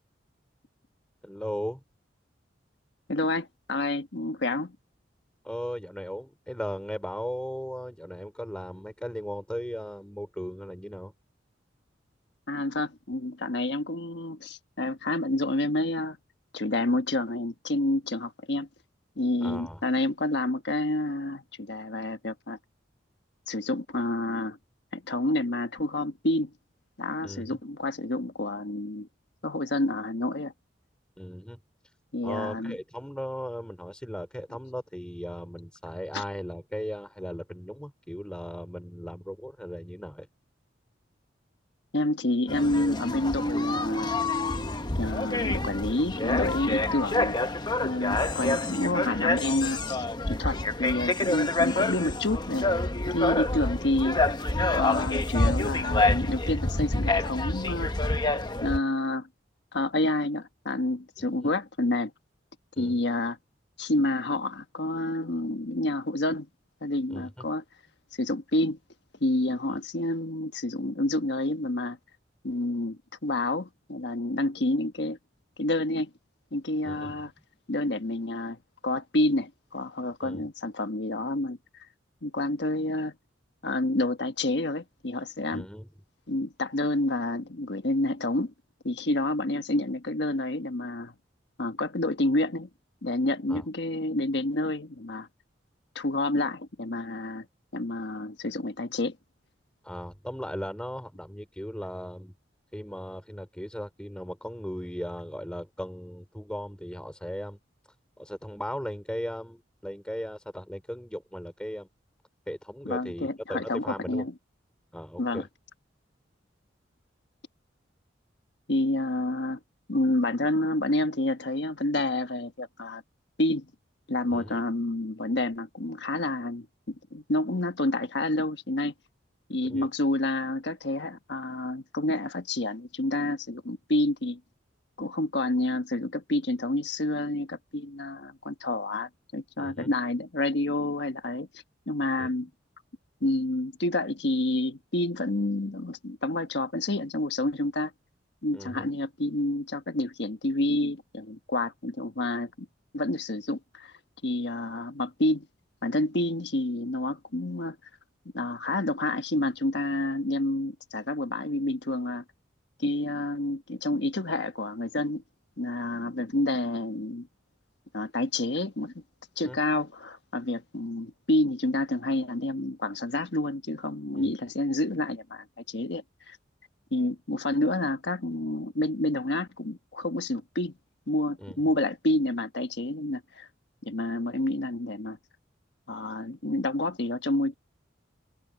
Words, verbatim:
Hello, Hello anh, dạo này khỏe không? ờ, dạo này ổn. Ấy là nghe bảo ờ, dạo này em có làm mấy cái liên quan tới ờ, môi trường hay là như nào? À, làm sao? Ừ, dạo này em cũng ờ, khá bận rộn với mấy ờ, chủ đề môi trường này trên trường học của em. Thì À, dạo này em có làm một cái ờ, chủ đề về việc ờ, sử dụng ờ, hệ thống để mà thu gom pin đã sử ừ, dụng qua sử dụng của các hộ dân ở Hà Nội. ạ. ừ. hứ. Thì ờ, Ờ, cái hệ thống đó mình hỏi xin là cái hệ thống đó thì ờ, mình xài a i là cái ờ, hay là lập trình nhúng á, kiểu là mình làm robot hay là như nào ấy? em thì em ở bên đội ờ, ờ, đội quản lý, đội Check, ý check, tưởng. check. Got your Ờ, photos, guys. Còn You have some new chỗ Khả photos năng yet? bên ờ, kỹ thuật Your thì pink ticket over em the red cũng cũng biết photos? một chút này. So, do your Thì ý photos. tưởng thì There's absolutely no ờ, chủ obligation. yếu You'll be là glad you đầu did. tiên là xây dựng hệ Have you thống seen your photo yet? ờ, ờ, a i nữa, là sử dụng web phần mềm. Ừ, Thì ờ, khi mà họ có những nhà hộ dân gia đình mà ừ, hứ, có sử dụng pin thì họ sẽ sử dụng ứng dụng đấy mà mà ừm, thông báo hay là đăng ký những cái cái đơn ấy anh, những cái ờ, ừ, đơn để mình ờ, có pin này, có hoặc là có ừ, những sản phẩm gì đó mà liên quan tới ờ, ờ, đồ tái chế rồi ấy thì họ sẽ ừ, ừm, tạo đơn và gửi lên hệ thống. Thì khi đó bọn em sẽ nhận được các đơn ấy để mà ờ, có cái đội tình nguyện ấy để nhận à, những cái đến đến nơi để mà thu gom lại để mà để mà sử dụng để tái chế. à, tóm lại là nó hoạt động như kiểu là khi mà khi nào kiểu sao ta? Khi nào mà có người à, gọi là cần thu gom thì họ sẽ um, họ sẽ thông báo lên cái um, lên cái uh, sao ta lên cái ứng dụng hay là cái um, hệ thống kìa Vâng, thì cái nó tự hệ thống của notify mình bọn đúng em. không? À, ok. Vâng, thì à, ừm, bản thân bọn em thì thấy vấn đề về việc à, pin là một Ừ, à, vấn đề mà cũng khá là nó cũng đã tồn tại khá là lâu hiện nay. Thì tất nhiên. mặc dù là các thế hệ à, công nghệ phát triển, chúng ta sử dụng pin thì cũng không còn à, sử dụng các pin truyền thống như xưa, như các pin à, con thỏ cho, cho Ừ, các đài radio hay là ấy. Nhưng ừ, mà ừm, tuy vậy thì pin vẫn đóng vai trò, vẫn xuất hiện trong cuộc sống của chúng ta. Ừm, chẳng hạn ừ, như là pin cho các điều khiển tivi, quạt, điều hòa vẫn được sử dụng. Thì à, mà pin bản thân pin thì nó cũng à, khá là độc hại khi mà chúng ta đem xả rác bừa bãi, vì bình thường là cái, à, cái trong ý thức hệ của người dân là về vấn đề à, tái chế cũng chưa ừ, cao. Và việc ừ, pin thì chúng ta thường hay là đem quảng xót rác luôn chứ không ừ, nghĩ là sẽ giữ lại để mà tái chế đấy. Thì một phần nữa là các bên bên đồng nát cũng không có sử dụng pin, mua ừ, mua lại pin để mà tái chế, nên là để mà mà em nghĩ là để mà ờ, đóng góp gì đó cho môi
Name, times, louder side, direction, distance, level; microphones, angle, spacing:
voice 1, 1.2-1.8 5.4-11.1 19.4-19.8 27.2-27.6 31.2-31.6 32.2-40.3 48.2-48.6 61.2-61.5 62.7-63.0 67.1-67.5 76.8-77.2 80.2-80.5 85.5-85.9 93.5-93.6 99.8-102.4 102.7-107.6 108.2-111.9 112.5-114.3 114.9-115.5 124.3-124.6 129.6-129.9 139.6-139.9 142.2-142.3 148.5-148.9 169.4-169.6 174.2-174.3 181.4-181.6, equal, 5° left, 4.6 m, -37 dB
voice 2, 3.1-4.8 12.5-16.2 16.5-18.7 19.2-22.6 23.5-24.6 24.9-26.5 27.0-29.1 29.4-30.5 32.1-32.7 36.1-36.2 41.9-44.1 44.9-47.4 47.8-52.7 53.1-54.2 54.7-57.9 58.6-59.3 59.7-62.1 62.8-63.4 63.8-66.5 66.8-67.6 68.2-68.8 69.2-72.0 72.4-75.2 75.6-76.1 76.5-77.3 77.7-78.6 78.8-81.6 82.2-83.1 83.6-85.6 86.3-88.5 88.8-91.1 91.6-92.7 93.0-95.3 95.9-97.5 97.7-99.2 112.8-114.3 115.2-115.4 118.7-119.6 119.9-123.0 123.4-123.7 124.1-128.9 129.5-134.4 135.0-141.5 141.9-142.5 143.2-147.9 148.4-152.7 152.9-153.9 154.2-155.5 155.8-157.8 158.3-162.2 162.8-165.2 165.6-167.3 167.9-168.9 169.4-176.4 176.9-180.7 181.1-183.5 183.8-185.2 185.9-187.5, left 2 dB, 65° left, 1.4 m, -29 dB
sound 1, 42.5-58.8, left 2 dB, 25° left, 1.1 m, -27 dB
head